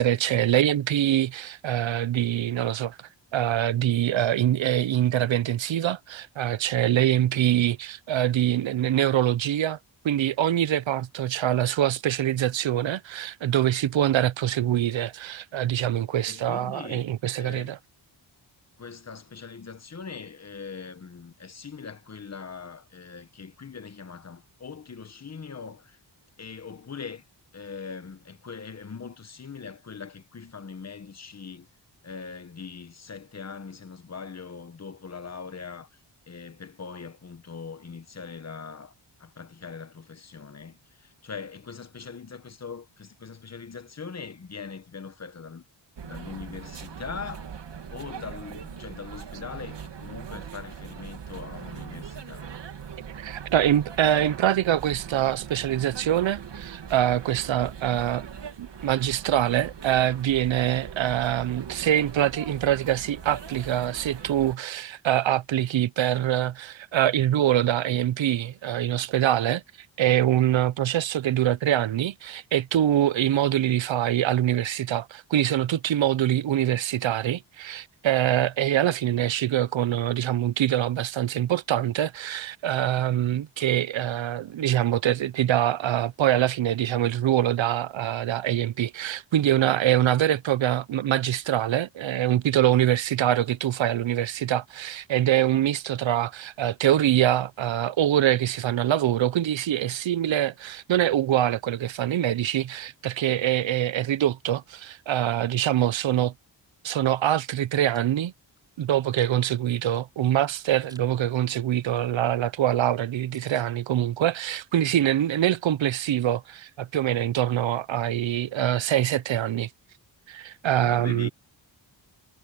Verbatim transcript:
c'è l'A M P eh, di, non lo so, eh, di, eh, in, eh, in terapia intensiva, eh, c'è l'A M P eh, di ne- neurologia. Quindi ogni reparto ha la sua specializzazione eh, dove si può andare a proseguire, eh, diciamo, in E questa, in, in quindi questa carriera. questa specializzazione ehm, è simile a quella eh, che qui viene chiamata o tirocinio e- oppure ehm, è, que- è molto simile a quella che qui fanno i medici eh, di sette anni, se non sbaglio, dopo la laurea eh, per poi appunto iniziare la- a praticare la professione. Cioè, e questa specializza- questo- quest- questa specializzazione viene, ti viene offerta dal- dall'università o dal- cioè dall'ospedale che comunque fa riferimento a un'università? Allora, In, eh, in pratica questa specializzazione, eh, questa eh, magistrale, eh, viene, ehm, se in, prati- in pratica si applica, se tu eh, applichi per eh, il ruolo da A M P eh, in ospedale, è un processo che dura tre anni e tu i moduli li fai all'università, quindi sono tutti moduli universitari eh, e alla fine ne esci con, diciamo, un titolo abbastanza importante ehm, che eh, diciamo, te- ti dà eh, poi alla fine diciamo, il ruolo da, eh, da A M P. Quindi è una, è una vera e propria ma- magistrale, è un titolo universitario che tu fai all'università ed è un misto tra eh, teoria, eh, ore che si fanno al lavoro. Quindi sì, è simile, non è uguale a quello che fanno i medici perché è, è- è ridotto. Eh, diciamo, sono sono altri tre anni dopo che hai conseguito un master, dopo che hai conseguito la, la tua laurea di, di tre anni comunque. Quindi sì, nel, nel complessivo eh, più o meno intorno ai sei sette anni. Però vedi, Ehm,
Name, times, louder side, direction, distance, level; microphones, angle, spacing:
voice 1, 0.0-9.8 10.0-17.8 53.1-58.3 58.6-69.6 70.0-106.3 106.8-108.3 108.8-119.7 120.3-121.3, right 11 dB, 90° right, 0.8 m, -24 dB
voice 2, 16.3-17.1 17.4-17.8 18.8-26.0 26.4-27.2 27.5-31.7 32.0-35.9 36.3-38.9 39.2-45.6 46.0-47.6 47.9-52.5 120.8-121.3, left 5 dB, 35° left, 1.1 m, -41 dB
sound 1, 46.0-64.6, right 7 dB, 70° right, 2.2 m, -41 dB
Chewing mastication, 107.9-108.0 108.5-110.0 110.6-111.1 111.4-111.6 112.0-112.1 112.3-112.4 112.8-112.9 113.0-113.1 113.3-113.7, right 1 dB, 10° right, 4.2 m, -56 dB
wide cardioid pair, 170°, 44 cm